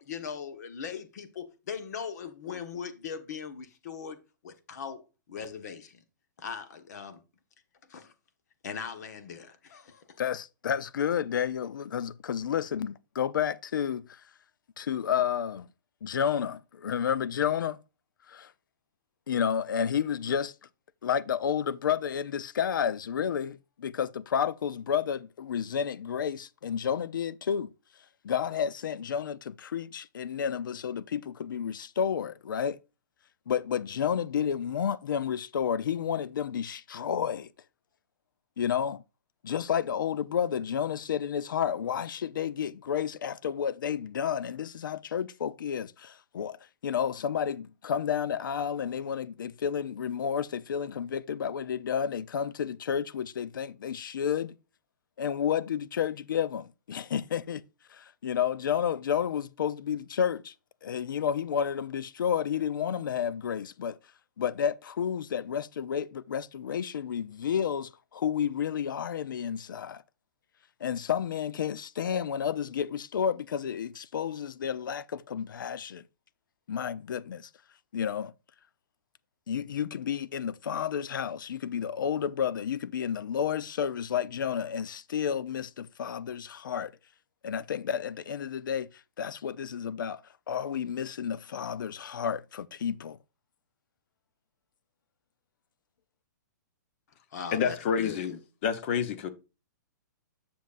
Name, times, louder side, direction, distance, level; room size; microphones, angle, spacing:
voice 1, 0.0-4.2 4.4-6.0 6.4-7.2 7.9-8.1 8.6-10.2 97.3-98.2, left 6 dB, 55° left, 1.4 m, -39 dB
voice 2, 10.2-14.2 14.8-15.7 16.0-17.8 18.3-18.5 19.3-20.5 21.0-27.7 28.2-32.8 33.5-37.5 38.6-39.0 39.4-46.6 46.8-54.5 55.2-57.6 57.9-60.5 60.8-64.0 64.4-70.0 70.8-76.0 76.7-77.5 77.9-78.3 79.5-86.9 87.4-90.2 90.5-93.2, left 8 dB, 90° left, 0.5 m, -31 dB
voice 3, 97.5-99.3, left 7 dB, 35° left, 1.0 m, -29 dB
9.2 x 6.9 x 2.5 m
hypercardioid pair, 165°, 10 cm